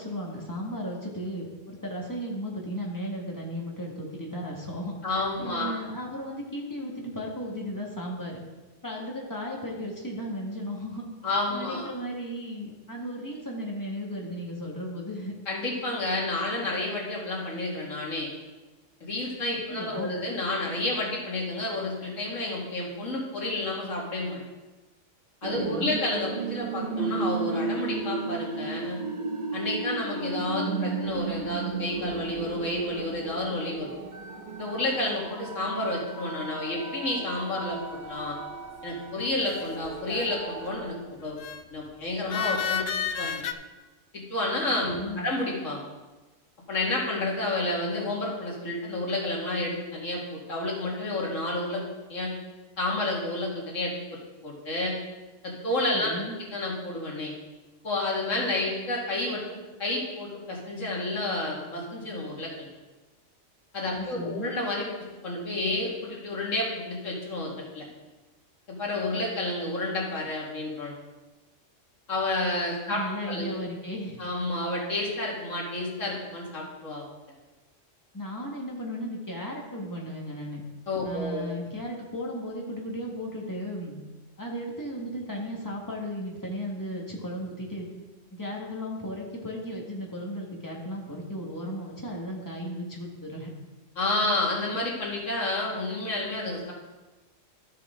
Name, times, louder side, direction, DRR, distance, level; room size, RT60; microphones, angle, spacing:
voice 1, 0.0-8.4 8.8-15.3 19.7-20.2 25.6-26.0 44.9-45.3 55.9-56.4 63.9-64.5 72.9-74.2 78.1-80.6 81.0-84.0 84.4-87.9 88.3-93.5, equal, 15° left, -2 dB, 1.8 m, -35 dB
voice 2, 5.0-5.8 11.2-11.9 15.5-18.3 19.0-24.4 25.4-29.0 29.5-33.9 34.6-38.4 38.8-41.4 41.7-42.9 43.2-43.4 44.1-45.8 46.7-51.8 52.1-52.3 52.8-54.9 55.4-56.2 56.5-57.3 57.8-62.7 63.7-67.9 68.7-70.9 72.1-73.5 74.2-77.1 80.9-81.5 94.0-96.7, left 2 dB, 85° left, -3 dB, 2.6 m, -30 dB
sound 1, 25.4-40.9, right 4 dB, 40° right, 0.9 m, -34 dB
sound 2, 39.5-40.5 41.4-41.6 42.3-43.5, left 7 dB, 60° left, 0.8 m, -31 dB
12.5 x 7.4 x 3.8 m, 1.2 s
omnidirectional pair, 1.3 m